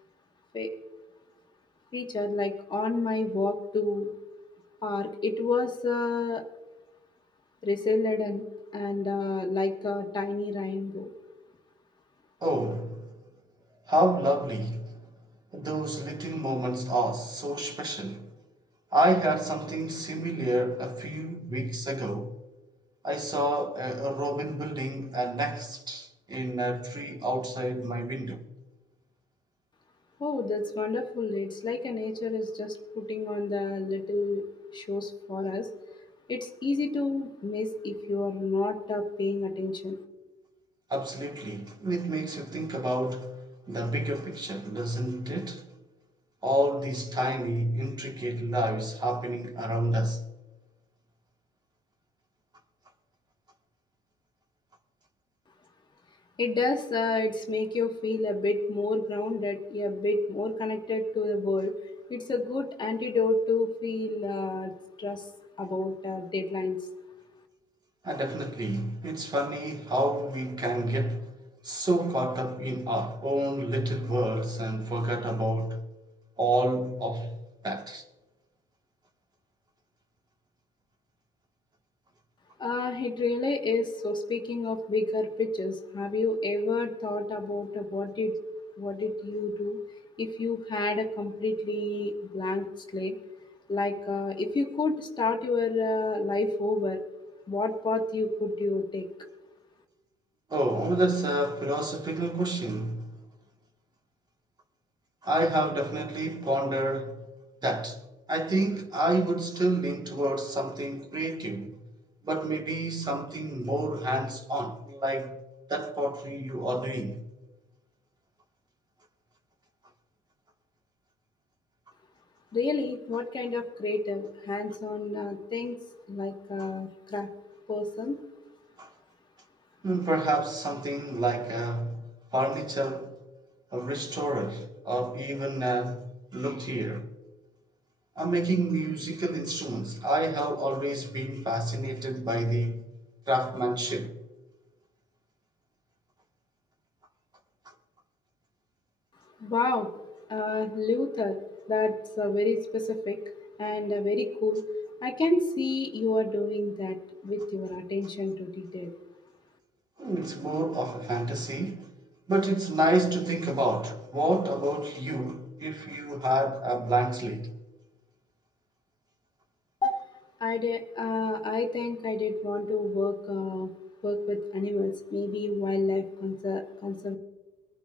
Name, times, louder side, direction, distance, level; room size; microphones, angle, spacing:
voice 1, 1.9-4.1 4.8-6.4 7.6-8.4 8.7-11.1 30.2-34.4 34.7-35.7 36.3-40.0 56.4-61.8 62.1-64.7 65.0-65.3 65.6-66.8 82.6-88.3 88.8-89.8 90.2-92.7 92.9-93.1 93.7-97.0 97.5-99.1 122.5-125.8 126.1-127.3 127.7-128.2 149.4-149.9 150.3-151.4 151.7-153.2 153.6-154.6 155.0-157.0 157.2-158.9 169.8-170.0 170.4-173.7 174.0-177.2, left 3 dB, 25° left, 1.4 m, -29 dB
voice 2, 12.4-13.1 13.9-14.9 15.5-18.3 18.9-22.3 23.0-28.4 40.9-43.4 43.7-45.7 46.4-50.2 68.0-71.3 71.6-75.8 76.4-77.3 77.6-78.0 100.5-103.1 105.2-107.2 107.6-108.0 108.3-111.8 112.2-115.4 115.7-117.2 126.6-126.7 128.8-128.9 129.8-132.1 132.3-133.1 133.7-136.0 136.3-137.1 138.2-142.9 143.3-144.1 147.6-147.7 160.0-161.9 162.3-167.5, right 1 dB, 25° right, 1.6 m, -29 dB
23.5 x 10.0 x 2.5 m
cardioid pair, 110°, 17 cm